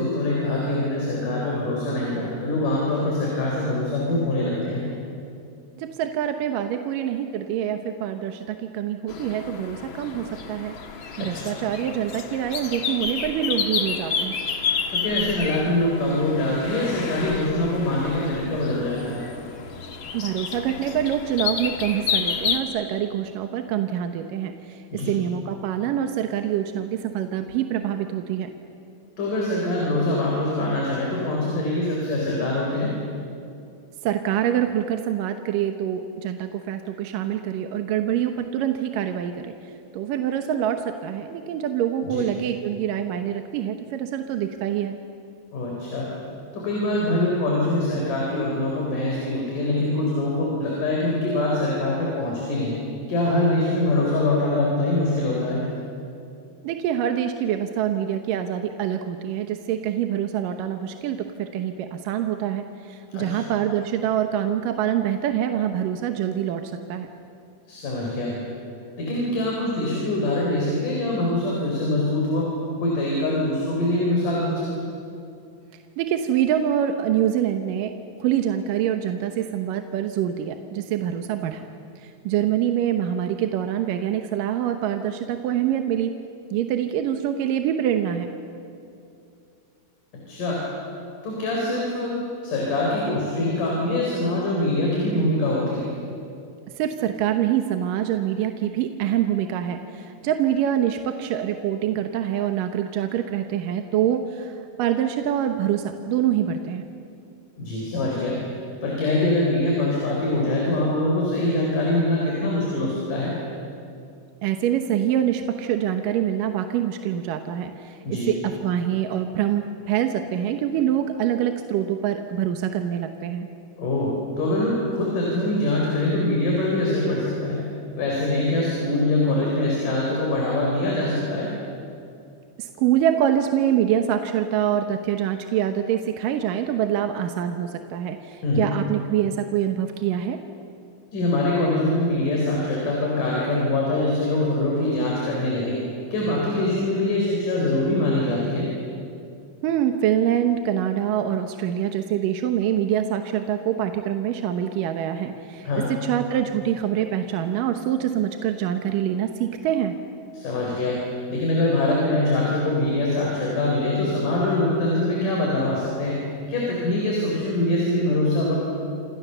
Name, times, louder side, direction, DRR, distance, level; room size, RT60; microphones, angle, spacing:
voice 1, 0.0-4.8 11.2-11.5 14.9-19.2 24.9-25.1 29.2-32.9 42.1-42.3 45.5-46.1 46.5-52.8 53.1-55.6 63.1-63.4 67.7-68.3 69.0-72.5 72.8-74.7 90.3-90.6 91.2-92.1 92.4-95.9 107.6-108.5 108.8-113.3 118.0-118.3 123.8-127.6 128.0-131.5 138.4-138.6 141.1-145.8 146.1-148.7 155.6-155.9 160.3-161.0 161.3-166.2 166.5-168.5, left 1 dB, 70° left, -3 dB, 5.8 m, -23 dB
voice 2, 5.8-10.7 11.2-14.4 20.1-28.5 34.0-39.5 39.9-45.0 56.6-67.1 76.0-77.9 78.2-81.6 82.0-86.1 86.5-88.3 96.8-106.9 114.4-123.5 132.6-140.4 149.6-160.0, right 10 dB, 80° right, 6 dB, 2.7 m, -25 dB
sound 1, 9.1-22.6, left 6 dB, 45° left, 1.8 m, -30 dB
28.5 x 26.5 x 6.9 m, 2.5 s
omnidirectional pair, 3.9 m